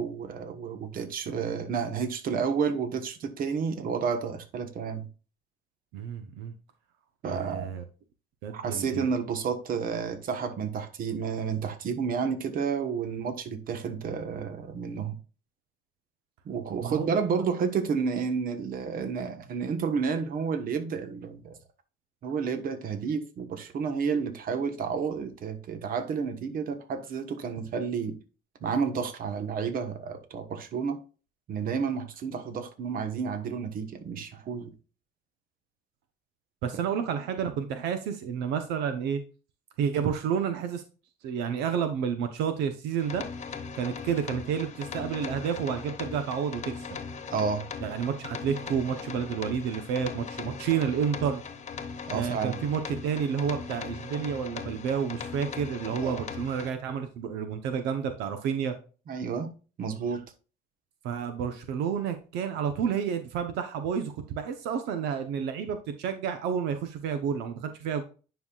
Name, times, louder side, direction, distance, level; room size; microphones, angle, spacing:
voice 1, 0.0-5.1 7.2-7.7 8.5-15.1 16.4-21.6 22.2-28.2 28.6-31.0 31.5-34.7 36.7-36.8 47.3-47.7 52.1-52.6 56.0-56.2 59.1-59.5 59.8-60.2, right 6 dB, 55° right, 1.3 m, -31 dB
voice 2, 5.9-6.5 7.3-7.8 8.4-9.1 16.8-17.4 36.6-39.2 39.8-40.8 41.2-43.2 43.8-46.9 47.8-51.4 52.1-58.7 61.0-68.0, right 7 dB, 90° right, 0.9 m, -30 dB
sound 1, 43.0-56.7, left 5 dB, 40° left, 1.1 m, -39 dB
9.7 x 5.7 x 2.4 m
cardioid pair, 110°, 17 cm